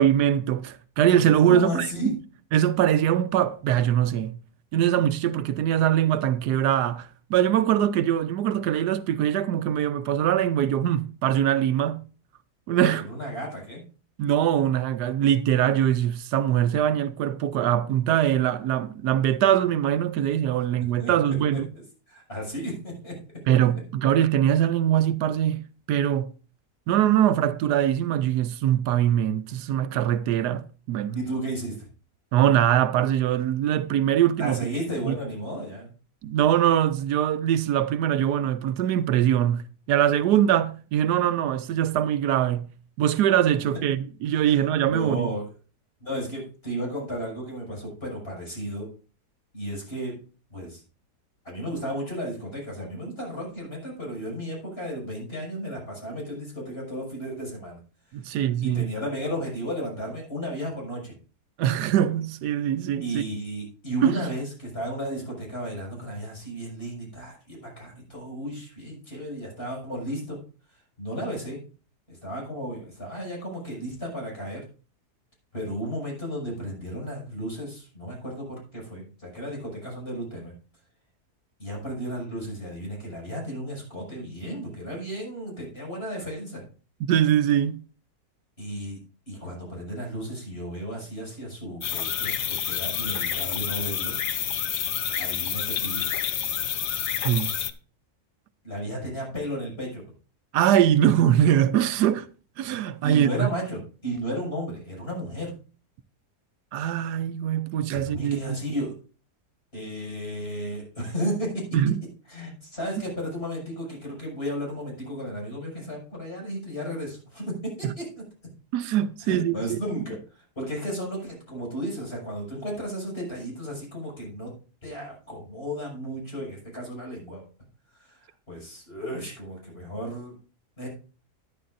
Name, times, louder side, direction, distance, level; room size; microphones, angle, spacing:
voice 1, 0.0-2.1 2.5-4.3 4.7-12.0 12.7-13.1 14.2-21.7 23.5-26.3 26.9-31.2 32.3-34.6 35.1-35.2 36.2-42.7 43.0-45.3 58.1-58.9 61.6-63.2 64.0-64.2 87.1-87.8 97.2-97.5 100.5-102.3 102.6-103.5 106.7-108.6 111.7-112.0 117.8-117.9 118.7-119.5, right 10 dB, 85° right, 1.2 m, -22 dB
voice 2, 1.5-2.1 13.0-13.8 21.0-23.6 31.1-31.9 34.4-35.9 44.5-45.5 46.0-48.9 49.5-50.2 50.5-50.8 51.4-57.8 58.6-61.1 63.0-70.4 71.0-71.6 72.1-74.6 75.5-80.5 81.6-86.6 88.6-89.0 89.3-94.2 95.2-96.1 98.6-100.0 103.0-105.5 108.1-108.9 109.7-111.7 112.3-118.1 119.2-124.5 124.8-127.4 127.9-130.3 130.8-130.9, equal, 35° left, 6.5 m, -33 dB
sound 1, 91.8-97.7, left 8 dB, 55° left, 0.9 m, -28 dB
14.0 x 10.5 x 2.6 m
omnidirectional pair, 1.7 m